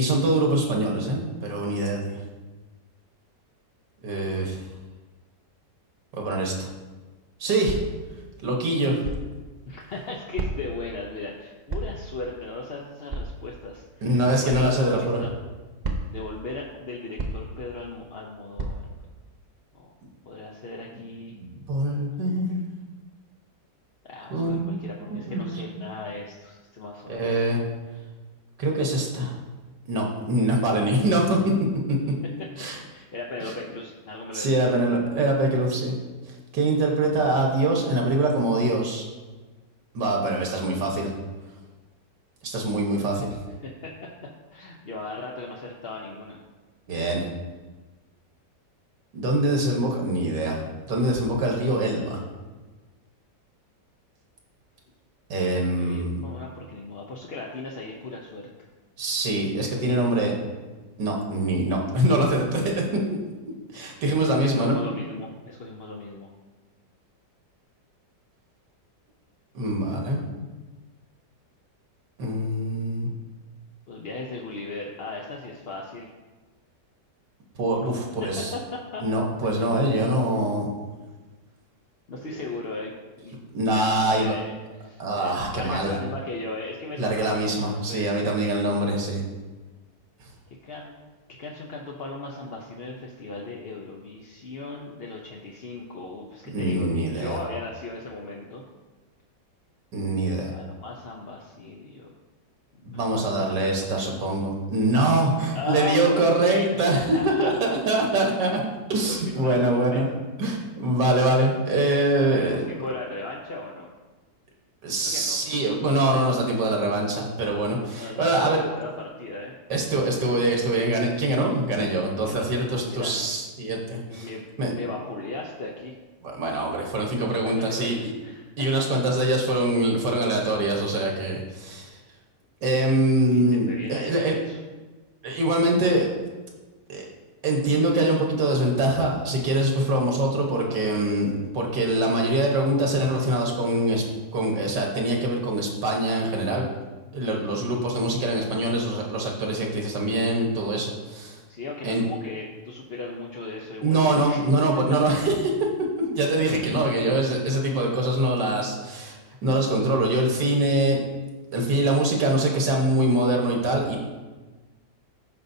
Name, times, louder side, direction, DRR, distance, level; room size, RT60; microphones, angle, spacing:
voice 1, 0.0-2.2 4.0-4.6 6.2-6.7 7.4-7.8 8.4-9.0 14.0-15.2 21.3-22.6 24.3-24.7 25.1-25.8 27.1-27.6 28.6-29.3 29.9-31.5 32.6-32.8 33.4-33.5 34.3-35.9 36.3-39.1 39.9-41.1 42.4-43.4 46.9-47.3 49.1-52.2 55.3-56.3 59.0-60.3 61.0-63.2 63.7-64.8 69.5-70.3 72.2-73.1 77.6-78.5 79.0-80.7 83.5-84.4 85.0-85.9 87.0-89.3 96.5-97.4 99.9-100.5 102.8-110.1 110.4-112.7 114.8-118.6 119.7-124.3 124.6-124.7 126.2-128.1 128.6-131.9 132.6-134.4 135.2-136.1 136.9-137.0 137.4-144.0 144.3-146.7 147.1-151.4 151.8-152.0 153.8-155.3 156.1-161.0 161.5-164.0, right 1 dB, 85° right, 0 dB, 1.9 m, -24 dB
sound 1, 7.7-8.0 9.0-9.4 10.4-10.8 11.7-12.1 13.1-13.4 14.5-14.7 15.8-16.3 17.2-17.6 18.6-19.0, right 2 dB, 55° right, 0.5 m, -31 dB
voice 2, 9.7-15.3 16.1-18.8 19.7-19.9 20.2-21.4 24.0-27.2 32.0-32.1 32.9-34.8 43.6-43.9 44.5-46.4 51.6-52.4 55.8-58.5 62.0-62.2 64.3-66.3 73.9-76.1 77.7-79.0 79.4-80.0 82.1-83.4 83.7-88.3 90.6-90.9 91.4-98.6 100.5-102.1 102.7-104.4 105.5-106.8 107.1-107.8 108.2-108.7 109.1-110.1 112.2-113.9 115.0-115.4 117.9-119.5 122.3-123.3 124.1-125.9 127.2-128.5 133.3-134.6 151.5-154.5, left 3 dB, 50° left, -2 dB, 0.7 m, -37 dB
15.0 x 5.2 x 2.7 m, 1.3 s
omnidirectional pair, 1.8 m